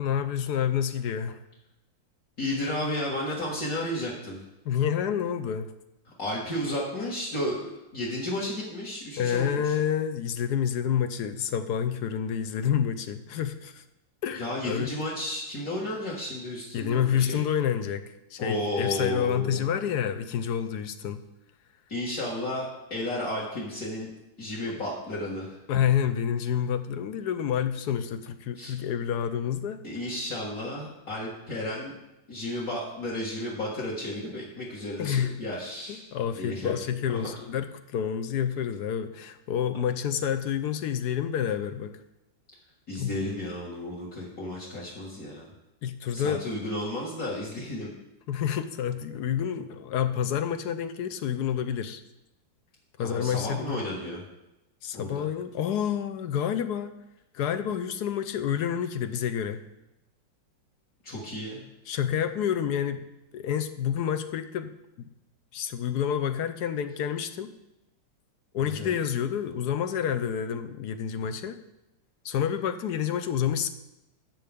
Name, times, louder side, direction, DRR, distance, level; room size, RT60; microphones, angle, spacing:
voice 1, 0.0-1.4 4.7-5.7 9.2-13.8 14.2-14.9 16.7-18.0 18.3-21.2 25.7-29.8 35.0-35.3 35.9-42.0 43.0-43.2 45.8-46.5 48.3-52.0 53.0-53.8 54.8-56.9 57.3-59.6 61.9-63.1 63.3-64.7 65.0-65.1 65.5-67.5 68.5-71.6 72.2-73.7, left 8 dB, 65° left, 10 dB, 1.1 m, -28 dB
voice 2, 2.4-4.4 6.2-9.8 14.3-17.4 18.4-19.7 21.9-24.1 24.4-25.6 28.5-28.7 29.8-31.9 32.3-36.1 36.4-36.7 37.1-37.3 42.9-45.5 46.1-47.9 53.0-54.2 54.9-55.2 61.0-61.7 68.6-69.0, left 1 dB, 50° left, -6 dB, 2.3 m, -33 dB
13.5 x 8.6 x 3.6 m, 0.93 s
omnidirectional pair, 2.1 m